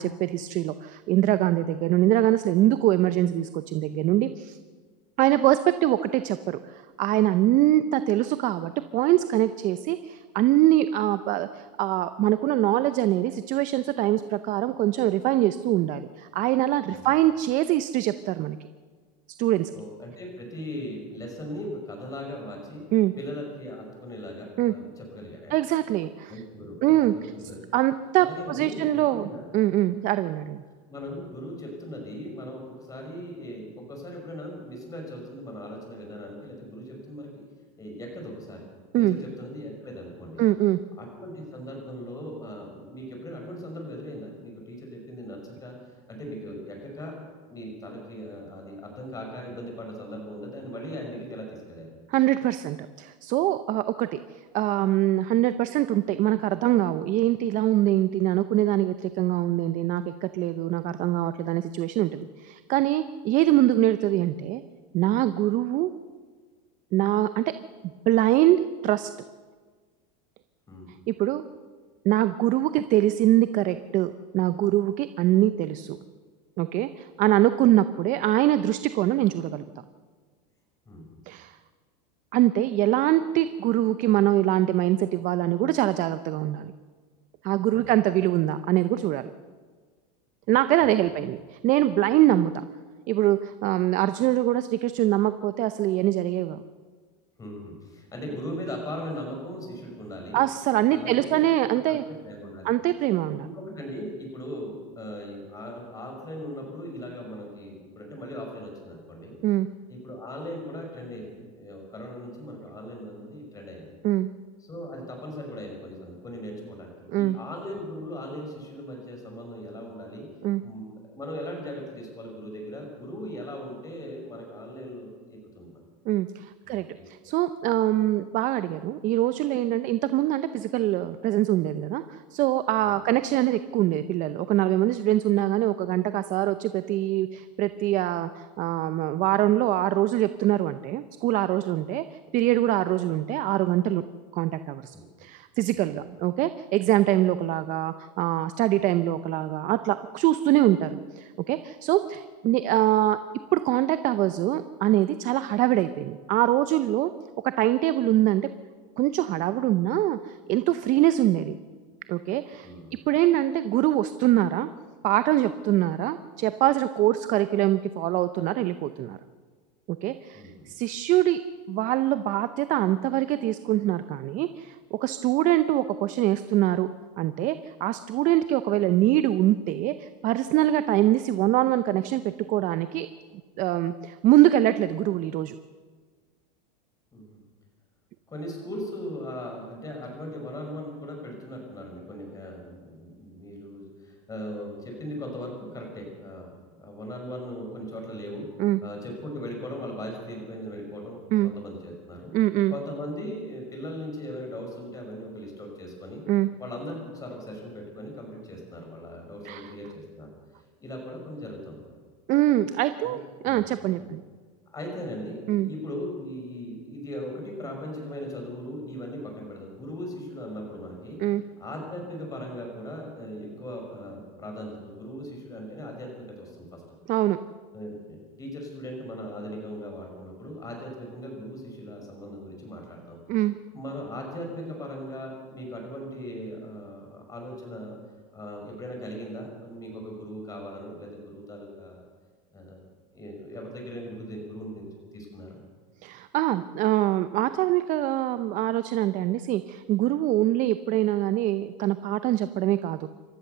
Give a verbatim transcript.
చెప్పేది హిస్టరీలో ఇందిరాగాంధీ దగ్గర నుండి, ఇందిరాగాంధీ అసలు ఎందుకు ఎమర్జెన్సీ తీసుకొచ్చిన దగ్గర నుండి ఆయన పర్స్పెక్టివ్ ఒకటే చెప్పరు. ఆయన అంత తెలుసు కాబట్టి పాయింట్స్ కనెక్ట్ చేసి అన్ని మనకున్న నాలెడ్జ్ అనేది సిచ్యువేషన్స్ టైమ్స్ ప్రకారం కొంచెం రిఫైన్ చేస్తూ ఉండాలి. ఆయన అలా రిఫైన్ చేసి హిస్టరీ చెప్తారు మనకి స్టూడెంట్స్కి. ఓహ్! అంటే ప్రతి లెసన్‌ని ఒక కథలాగా మార్చి పిల్లలకి హత్తుకునేలాగా ఆహ్, చెప్పగలిగారాయన. ఎగ్జాక్ట్లీ. మంచి గురువు. మంచి గురువునిచ్చారు. అంత అలాగే మరి పొజిషన్లో ఎప్పుడైనా అడగండి అడగండి మనం గురువు చెప్తున్నది మనం ఒక్కొక్కసారి ఎ ఒక్కోసారి ఎప్పుడైనా మిస్ మ్యాచ్ అవుతుంది మన ఆలోచన విధానానికి. లేతే గురువు చెప్తుంది మనకి ఎ ఎక్కదు ఒకసారి. టీచర్ చెప్తున్నది ఎక్కలేదనుకోండి. అటువంటి సందర్భంలో ఆహ్, మీకెప్పుడైనా అటువంటి సందర్భం ఎదురైందా? మీకు టీచర్ చెప్పింది నచ్చక అంటే మీకు ఎక్కక మీ తలకి ఆహ్, అది అర్థం కాక ఇబ్బంది పడ్డ సందర్భం ఉందా? దాన్ని మళ్ళీ ఆయన దగ్గరికి ఎలా తీసుకెళ్లారు? Hundred percent. సో ఆహ్, ఒకటి ఆహ్, హండ్రెడ్ పర్సెంట్ ఉంటాయి. మనకు అర్థం కావు. ఏంటి ఇలా ఉందేంటి? నేను అనుకునే దానికి వ్యతిరేకంగా ఉందేంటి? నాకు ఎక్కట్లేదు, నాకు అర్థం కావట్లేదు అనే సిచ్యువేషన్ ఉంటుంది. కానీ ఏది ముందుకు నెడుతది అంటే నా గురువు నా అంటే బ్లైండ్ ట్రస్ట్. హ్మ్. ఇప్పుడు నా గురువుకి తెలిసింది కరెక్ట్. నా గురువుకి అన్నీ తెలుసు. ఓకే. అని అనుకున్నప్పుడే ఆయన దృష్టికోణం నేను చూడగలుగుతా. హ్మ్. అంటే ఎలాంటి గురువుకి మనం ఇలాంటి మైండ్‌సెట్ ఇవ్వాలని కూడా చాలా జాగ్రత్తగా ఉండాలి. ఆ గురువుకి అంత విలువ ఉందా అనేది కూడా చూడాలి. నాకైతే అదే హెల్ప్ అయింది. నేను బ్లైండ్ నమ్ముతా. ఇప్పుడు ఆహ్, అర్జునుడు కూడా శ్రీకృష్ణుడిని నమ్మకపోతే అసలు ఇయన్నీ జరిగేవి కావు. హుహు. అంటే గురువు మీద అపారమైన నమ్మకం శిష్యుడికుండాలి. అస్సలు అన్నీ అలాగే తెలుసనే అంతే అంతే ప్రేముండాలి. అంతే ప్రేమ ఉండాలి. ఇంకొకటండి ఇప్పుడు ఆహ్, ఈ ఆఫ్ ఆఫ్‌లైన్ ఉన్నప్పుడు ఇలాగ మనకి ఇప్పుడంటే మళ్ళీ ఆఫ్‌లైన్ వచ్చిందనుకోండి. హ్మ్. ఇప్పుడు ఆన్‌లైన్ కూడా ట్రెండ్ అయింది. ఆహ్, కరోనా నుంచి మనకు ఆన్‌లైన్ అన్నది ట్రెండ్ అయింది. హ్మ్. సో, అది తప్పనిసరి కూడా అయింది కొన్ని సం కొన్ని నేర్చుకోవడానికి. ఈ హ్మ్. ఆన్‌లైన్ గురువులు, ఆన్‌లైన్ శిష్యుల మధ్య సంబంధం ఎలా ఉండాలి? హ్మ్. హ్మ్. మనం ఎలాంటి జాగ్రత్తలు తీసుకోవాలి గురువు దగ్గర? గురువు ఎలా ఉంటే మనకు ఆన్‌లైన్‌లో ఎక్కుతుంది మనకి? హ్మ్. కరెక్ట్. సో, ఆహ్, బాగా అడిగారు. ఈ రోజుల్లో ఏంటంటే ఇంతకుముందు అంటే ఫిజికల్ ప్రెజెన్స్ ఉండేది గదా! సో, ఆ కనెక్షన్ అనేది ఎక్కువుండేది పిల్లల్లో. ఒక నలభై మంది స్టూడెంట్స్ ఉన్నా గాని ఒక గంటకి ఆ సార్ వచ్చి ప్రతి ప్రతి ఆహ్, ఆహ్, వారంలో ఆరు రోజులు చెప్తున్నారు అంటే స్కూల్ ఆరు రోజులుంటే పీరియడ్ కూడా ఆరు రోజులుంటే ఆరు గంటలు కాంటాక్ట్ అవర్స్ ఫిజికల్‌గా. ఓకే. ఎగ్జామ్ టైమ్‌లో ఒకలాగా, ఆహ్, స్టడీ టైమ్‌లో ఒకలాగా అట్లా చూస్తూనే ఉంటారు. ఓకే. సో, నే ఆహ్, ఇప్పుడు కాంటాక్ట్ అవర్స్ అనేది చాలా హడావిడైపోయింది. ఆ రోజుల్లో ఒక టైమ్ టేబుల్ ఉందంటే కొంచెం హడావిడున్నా ఎంతో ఫ్రీనెస్ ఉండేది. ఓకే. హ్మ్. ఇప్పుడేంటంటే గురువు వస్తున్నారా, పాఠం చెప్తున్నారా, చెప్పాల్సిన కోర్స్ కరిక్యులమ్‌కి ఫాలో అవుతున్నారా, ఎళ్ళిపోతున్నారు. ఓకే. హ్మ్. శిష్యుడి వాళ్ళ బాధ్యత అంతవరకే తీసుకుంటున్నారు కానీ, ఒక స్టూడెంట్ ఒక క్వెషన్ ఏస్తున్నారు అంటే, ఆ స్టూడెంట్‌కి ఒకవేళ నీడ్ ఉంటే పర్సనల్‌గా టైమ్ తీసి వన్ ఆన్ వన్ కనెక్షన్ పెట్టుకోవడానికి ఆహ్, ముందుకెళ్ళట్లేదు గురువులు ఈరోజు. హుహు. కొన్ని స్కూల్సు ఆహ్, అంటే అటువంటి వన్ ఆన్ వన్ కూడా పెడుతున్నట్టున్నారండి. కొన్ని ఆహ్, మీరు ఆహ్, చెప్పింది కొంతవరకు కరెక్టే. ఆహ్, వన్ ఆన్ వన్ కొన్ని చోట్ల లేవు. హ్మ్. ఆహ్, చెప్పుకుంటూ వెళ్ళిపోవడం, వాళ్ళ బాధ్యత తీరిపోయిందని వెళ్ళిపోవడం హ్మ్. కొంతమంది చేస్తున్నారు. హ్మ్. హ్మ్. కొంతమంది పిల్లల నుంచి ఏవైనా డౌట్స్ ఉంటే అవన్నీ ఒక లిస్ట్ ఔట్ చేసుకొని, హ్మ్. వాళ్ళందరికీ ఒకసారి ఒక సెషన్ పెట్టుకొని కంప్లీట్ చేస్తున్నారు. వాళ్ళ డౌట్స్ అన్నీ క్లియర్ చేస్తున్నారు. ఇలా కూడా కొన్ని జరుగుతుంది. హ్మ్. అయితే అయి ఆ! హ్మ్. చెప్పండి. చెప్పండి. అయితేనండి హ్మ్. ఇప్పుడు ఈ ఇది ఒకటి ప్రాపంచికమైన చదువులు ఇవన్నీ పక్కన పెడదాం. గురువు, శిష్యుడు అన్నప్పుడు మనకి హ్మ్. ఆధ్యాత్మిక పరంగా కూడా ఆహ్, ఎక్కువ ఆహ్, ప్రాధాన్యత ఉంటుంది. గురువు, శిష్యుడు అంటేనే ఆధ్యాత్మికత వస్తుంది ఫస్ట్. అవును. ఆహ్, టీచర్, స్టూడెంట్ మన ఆధునికంగా వాడుకున్నప్పుడు ఆధ్యాత్మికంగా గురువు, శిష్యుల సంబంధం గురించి మాట్లాడతాం. హ్మ్. మనం ఆధ్యాత్మిక పరంగా మీకు అటువంటి ఆహ్, ఆలోచన ఆహ్, ఎప్పుడైనా కలిగిందా? మీకొక గురువు కావాలనో, లేతే గురువు తాలూకా ఆహ్, ఎ ఎవరి దగ్గరైనా గురువు ద గురువుని ఎంచు తీసుకున్నారా? ఆ! ఆహ్, ఆధ్యాత్మిక ఆలోచన అంటే అండి సీ గురువు ఓన్లీ ఎప్పుడైనా గాని తన పాఠం చెప్పడమే కాదు.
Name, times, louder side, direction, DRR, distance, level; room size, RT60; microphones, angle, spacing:
voice 1, 0.0-4.6 5.2-18.6 19.4-19.7 22.9-23.1 24.6-24.7 25.5-26.3 26.8-27.1 27.7-30.6 38.9-39.2 40.4-40.8 52.1-54.2 54.5-64.6 64.9-65.9 66.9-67.4 68.1-69.1 71.1-71.4 72.0-76.0 76.6-79.6 81.3-81.5 82.3-86.7 87.4-89.2 90.5-92.5 93.1-96.6 100.3-102.0 102.6-103.5 109.4-109.7 114.0-114.3 117.1-117.4 120.4-120.6 126.1-142.0 142.3-144.0 144.3-144.9 145.2-153.2 153.5-157.1 157.4-158.5 159.0-161.5 162.1-162.7 163.1-164.7 165.0-169.2 169.9-171.4 171.7-176.9 177.2-183.1 183.6-185.6 198.6-198.8 201.3-201.5 202.3-202.7 206.3-206.5 209.4-209.7 212.3-214.2 215.5-215.7 221.2-221.4 227.1-227.4 233.3-233.5 246.0-253.1, right 14 dB, 40° right, 12 dB, 0.7 m, -23 dB
voice 2, 19.7-22.8 23.2-25.6 26.3-27.6 28.2-29.4 30.9-37.3 37.8-38.7 38.9-40.4 41.0-45.7 46.1-47.1 47.5-51.9 70.7-70.9 80.9-81.1 87.7-87.9 97.4-100.4 100.9-101.3 101.9-102.7 103.4-109.3 109.9-113.9 114.7-120.3 120.6-125.8 126.6-127.1 132.8-133.0 144.9-145.0 145.7-145.9 162.6-162.9 170.3-170.7 187.1-187.4 188.3-198.5 198.8-201.2 201.4-202.3 202.7-206.2 206.6-210.3 210.8-212.0 213.0-213.2 213.4-213.7 213.9-214.1 214.7-221.2 221.6-226.8 227.7-233.2 233.7-238.0 238.3-242.0 242.5-242.8 243.1-244.8 245.1-245.6, equal, 15° left, 2 dB, 6.0 m, -38 dB
28.0 x 14.0 x 6.8 m, 1.5 s
supercardioid pair, 140°, 21 cm